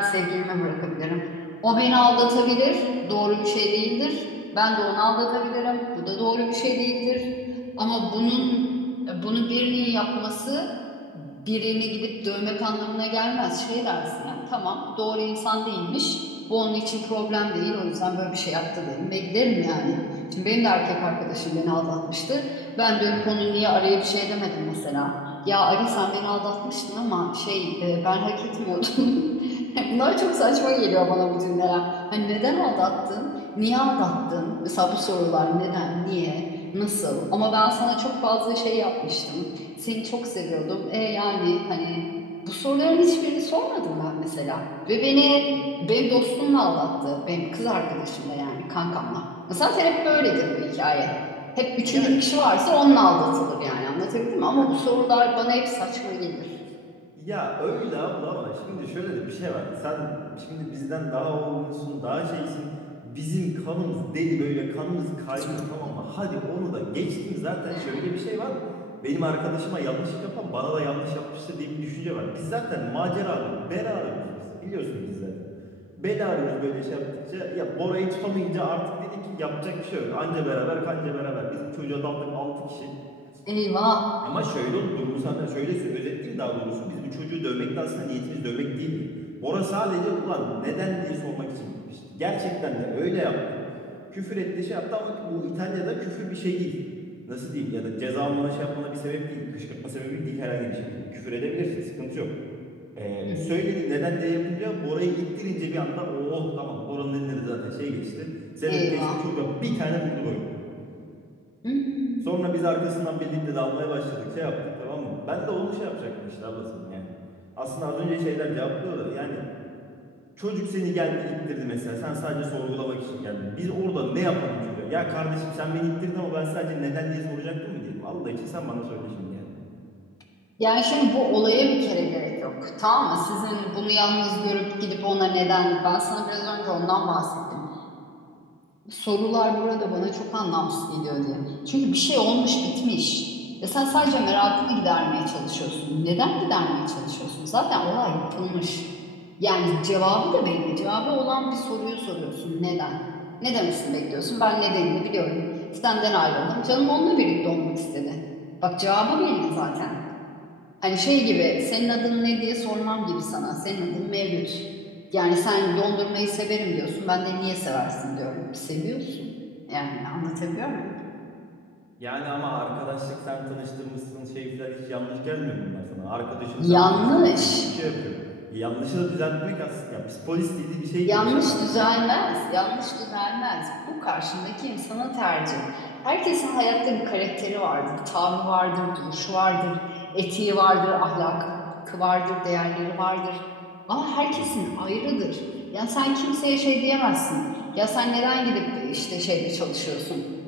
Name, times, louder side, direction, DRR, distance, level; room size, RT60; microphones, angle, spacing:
voice 1, 0.0-4.2 4.5-7.3 7.8-8.6 9.1-10.7 11.1-16.2 16.5-20.0 20.3-25.1 25.5-36.5 36.7-42.1 42.5-45.5 45.8-51.1 51.6-56.5 67.7-68.0 83.5-84.1 103.2-103.7 108.7-109.2 111.6-112.3 130.6-137.6 138.9-141.4 141.7-143.2 143.6-148.8 149.4-153.0 153.4-155.4 155.8-158.2 158.6-160.0 160.8-164.6 165.1-169.3 169.7-171.0 176.6-177.7 181.0-191.6 191.9-193.4 193.9-195.4 195.7-197.5 197.7-200.2, left 1 dB, 15° left, 2 dB, 0.7 m, -24 dB
voice 2, 51.8-52.2 54.6-54.7 57.2-62.7 63.0-68.6 69.0-75.3 76.0-82.9 84.2-89.1 89.4-93.6 94.1-96.7 97.3-102.3 103.0-108.3 108.6-110.5 112.3-117.1 117.6-119.4 120.4-129.5 143.9-144.1 172.0-178.2 178.5-181.6 194.3-194.4, equal, 10° right, -2 dB, 1.0 m, -29 dB
12.5 x 4.4 x 3.3 m, 2.4 s
head